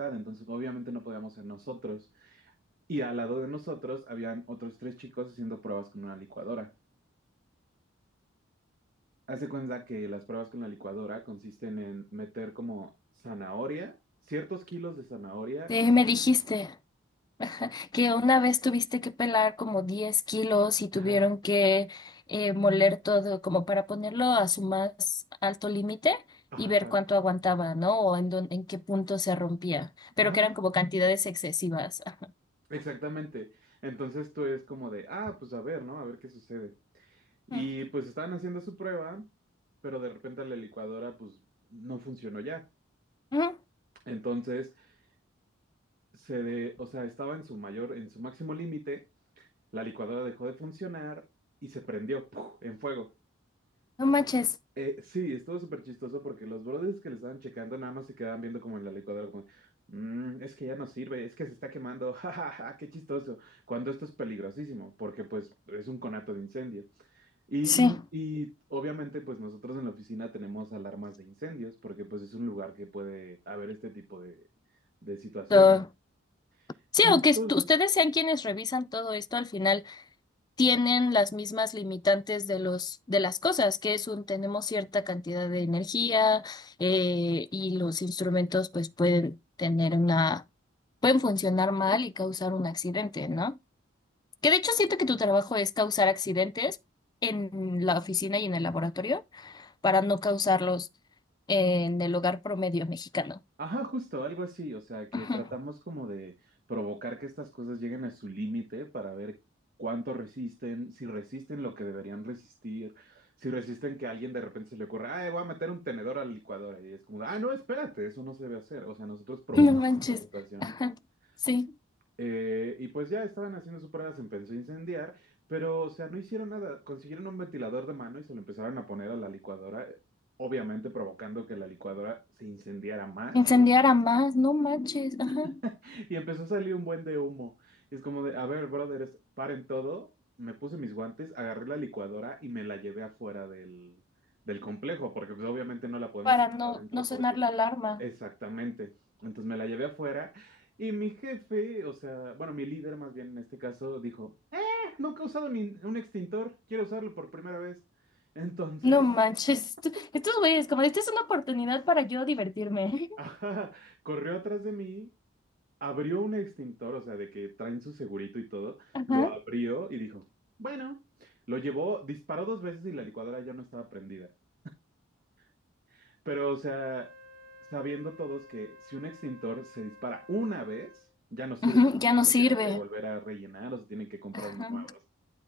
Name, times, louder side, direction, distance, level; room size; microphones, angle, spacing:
voice 1, 0.0-2.5 2.9-6.7 9.3-13.9 14.2-15.9 20.9-21.2 26.5-26.9 30.2-30.5 32.7-39.3 39.8-41.4 41.7-42.6 44.1-45.0 46.1-49.0 49.4-49.5 49.7-51.2 51.6-53.1 54.8-74.4 75.0-75.7 76.6-76.7 77.0-77.5 103.6-109.4 109.8-119.7 120.1-120.7 122.2-130.0 130.4-133.4 135.3-140.1 140.4-144.0 144.5-147.4 148.0-148.9 149.2-157.8 158.3-159.0 163.2-165.1 165.8-170.2 170.6-174.3 174.6-174.7 175.9-177.1 177.7-181.8 182.4-185.0, right 1 dB, 45° right, 1.1 m, -37 dB
voice 2, 15.7-16.8 17.4-26.2 26.6-32.1 37.5-37.6 43.3-43.5 54.0-54.5 67.7-68.0 75.5-75.9 76.9-80.0 80.6-90.4 91.0-93.6 94.4-96.8 97.2-100.9 101.5-103.4 105.1-105.4 119.5-120.3 120.6-120.9 121.4-121.7 133.3-135.6 146.3-148.0 158.8-163.2 168.9-169.3 181.6-182.8 184.3-184.8, left 3 dB, 20° left, 0.3 m, -26 dB
Wind instrument woodwind instrument, 176.7-181.1, left 1 dB, 80° right, 3.3 m, -52 dB
11.0 x 4.5 x 3.4 m
head